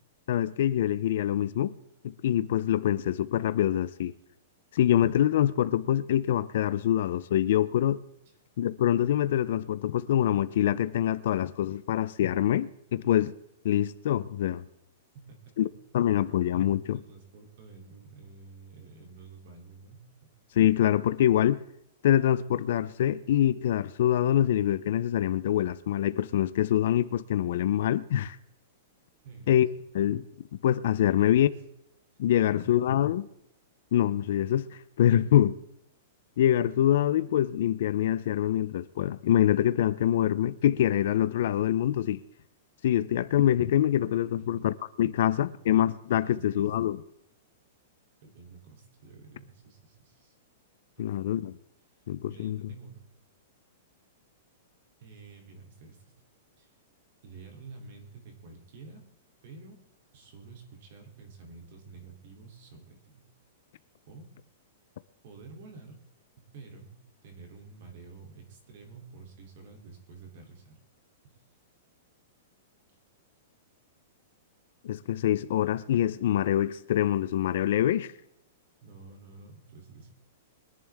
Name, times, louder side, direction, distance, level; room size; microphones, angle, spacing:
voice 1, 0.3-1.7 2.0-4.1 4.7-8.0 8.6-13.3 13.6-14.6 15.6-15.7 15.9-17.0 20.5-21.6 22.0-28.4 29.5-29.7 29.9-30.2 30.6-31.5 32.2-33.3 33.9-35.6 36.4-42.2 42.8-47.0 51.0-51.5 52.1-52.6 74.8-78.1, left 11 dB, 50° left, 0.5 m, -25 dB
voice 2, 15.1-15.7 16.2-16.3 16.9-20.3 29.2-29.8 31.1-31.5 32.7-32.8 44.4-44.7 45.2-45.6 46.1-46.6 48.2-50.3 51.0-51.1 52.3-53.1 55.0-56.0 56.6-56.7 57.2-59.0 59.4-59.8 60.1-63.2 64.0-64.3 65.2-66.0 66.4-66.9 67.2-70.8 71.2-71.3 78.8-80.1, right 4 dB, 40° right, 3.0 m, -49 dB
23.0 x 11.0 x 3.5 m
supercardioid pair, 180°, 0 cm